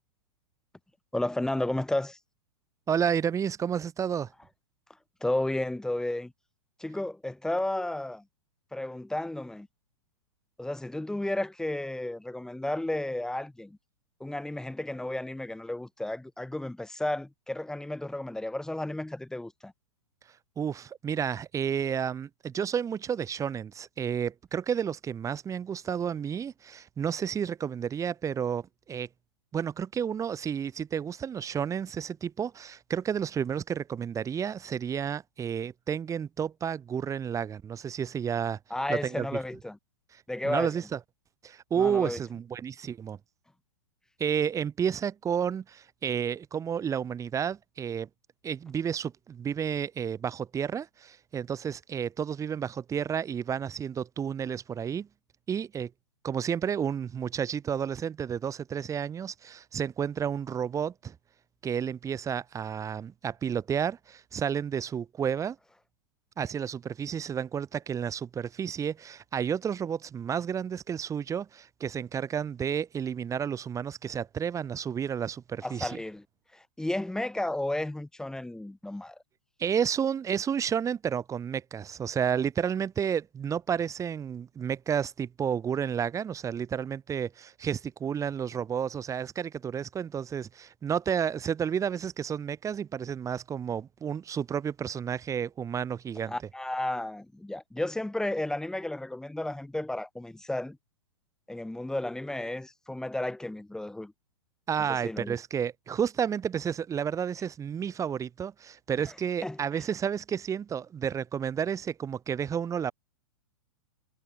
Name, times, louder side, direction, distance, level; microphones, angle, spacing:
voice 1, 1.1-2.2 5.2-6.3 6.8-8.2 8.7-9.7 10.6-13.8 14.2-19.7 38.7-39.8 40.3-40.7 41.8-42.2 75.6-76.2 76.5-79.2 96.3-100.8 101.5-104.1 104.8-105.4 109.4-109.6, left 1 dB, 5° left, 5.9 m, -33 dB
voice 2, 2.9-4.3 20.6-29.1 29.5-38.6 38.9-39.3 40.4-41.0 41.4-43.2 44.2-48.1 48.4-55.1 55.5-55.9 56.2-61.1 61.6-65.6 66.4-76.0 79.6-96.3 104.7-112.9, right 8 dB, 20° right, 4.5 m, -31 dB
hypercardioid pair, 125°, 16 cm